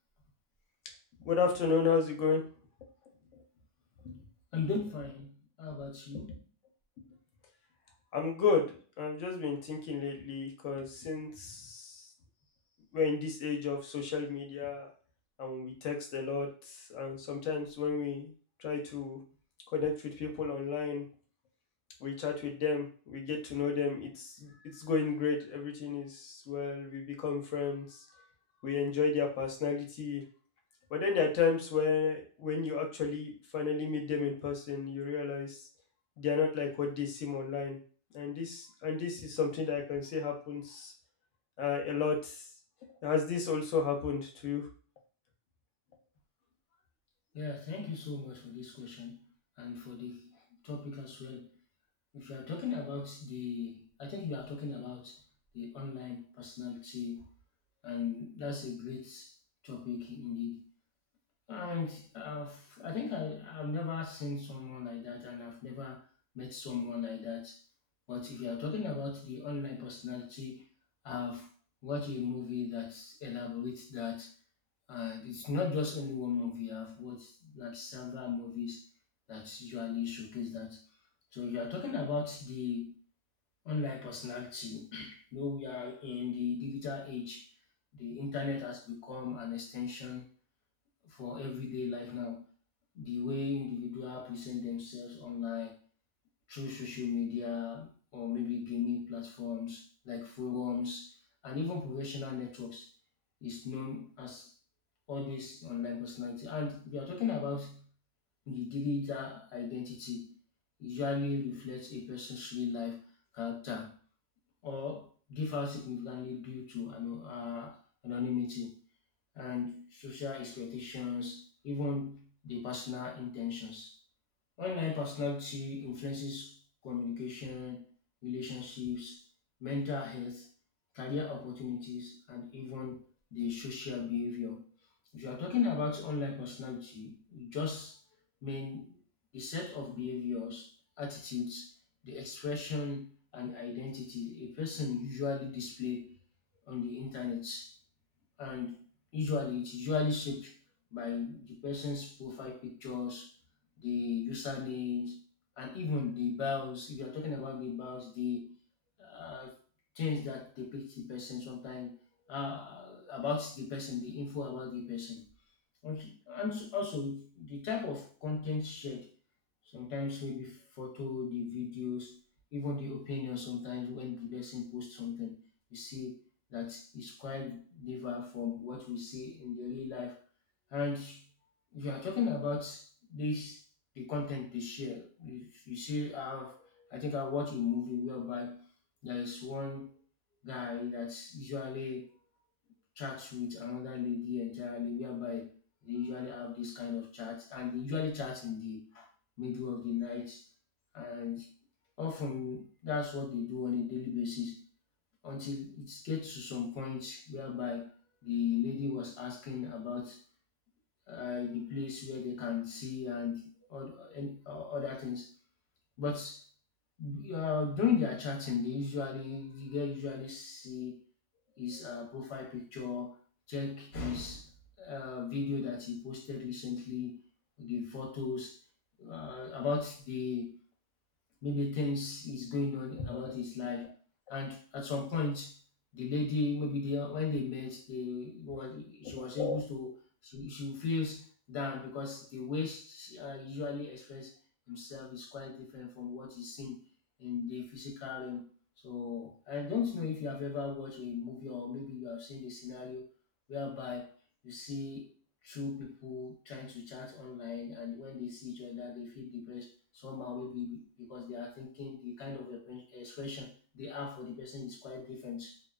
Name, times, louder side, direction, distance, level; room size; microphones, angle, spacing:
voice 1, 1.2-2.4 8.1-8.7 9.0-12.1 12.9-14.9 15.4-18.3 18.6-19.2 19.7-21.0 22.0-28.0 28.6-30.2 30.9-35.6 36.2-37.8 38.1-40.9 41.6-42.4 43.0-44.6 239.4-239.6, left 5 dB, 85° left, 1.0 m, -32 dB
voice 2, 4.5-6.4 47.3-49.2 49.6-51.5 52.1-55.2 55.5-57.3 57.8-59.3 59.6-60.6 61.5-66.0 66.3-67.6 68.1-70.6 71.0-71.5 71.8-74.3 74.9-78.9 79.3-80.8 81.3-82.9 83.6-87.5 87.9-90.2 91.0-92.5 92.9-95.8 96.5-101.1 101.4-102.9 103.4-104.5 105.1-107.8 108.5-110.3 110.8-113.0 113.3-113.9 114.6-117.8 118.0-118.7 119.4-124.0 124.6-126.6 126.8-127.9 128.2-129.2 129.6-130.5 130.9-133.0 133.3-134.6 135.1-138.0 138.4-139.0 139.3-141.7 142.0-146.1 146.7-147.8 148.4-148.8 149.1-150.5 150.9-153.3 153.8-155.2 155.6-158.6 159.0-159.5 159.9-162.0 162.3-165.2 165.8-169.1 169.7-172.2 172.5-175.3 175.7-176.2 176.5-180.2 180.7-181.2 181.7-183.6 184.0-188.7 189.0-189.9 190.4-192.1 193.0-195.5 195.8-199.1 199.4-200.5 200.9-201.5 202.0-204.6 205.2-207.9 208.2-210.2 211.1-215.3 216.0-216.5 217.0-221.0 221.5-223.2 223.5-224.5 224.8-227.2 227.6-228.6 229.0-230.5 231.4-233.9 234.3-235.6 235.9-244.3 244.7-246.8 247.2-248.5 248.8-253.1 253.5-254.1 254.4-255.1 255.4-265.6, left 5 dB, 60° left, 0.9 m, -37 dB
2.6 x 2.1 x 2.3 m
omnidirectional pair, 1.3 m